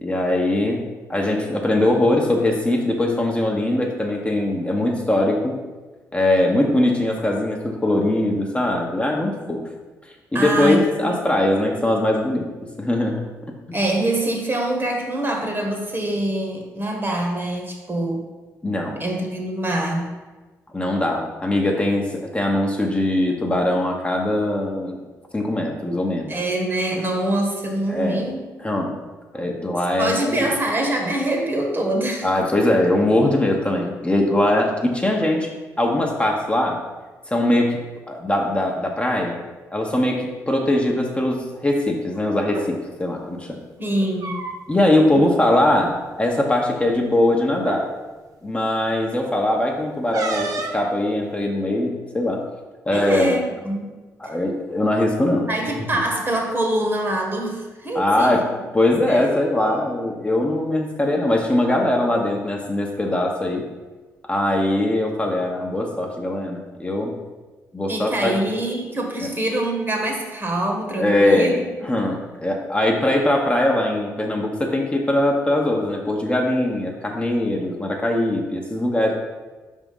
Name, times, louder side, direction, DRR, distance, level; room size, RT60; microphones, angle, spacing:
voice 1, 0.0-0.8 1.1-5.5 6.1-9.6 10.3-12.5 12.8-13.2 13.7-13.8 18.6-19.0 20.7-25.0 25.3-26.4 27.9-28.2 28.6-28.9 29.3-30.5 32.2-35.5 35.8-36.8 37.3-37.8 38.1-39.4 39.7-43.5 44.7-47.9 48.4-52.4 52.8-53.4 54.2-55.5 57.9-58.5 58.7-63.7 64.3-67.1 67.7-68.3 69.2-69.3 70.9-79.1, left 1 dB, 15° left, 0 dB, 0.9 m, -21 dB
voice 2, 10.3-11.1 13.7-18.2 19.0-20.1 26.3-28.4 30.0-32.3 43.8-44.5 52.9-53.9 55.5-58.3 59.1-59.2 59.6-59.8 67.9-71.6, right 1 dB, 30° right, 2 dB, 1.4 m, -24 dB
sound 1, 42.4-42.7 43.9-44.8 45.1-45.3 45.7-45.9 46.9-47.0 47.6-47.8 50.1-50.9, right 3 dB, 55° right, 0.8 m, -29 dB
4.9 x 3.6 x 5.5 m, 1.2 s
supercardioid pair, 50°, 7 cm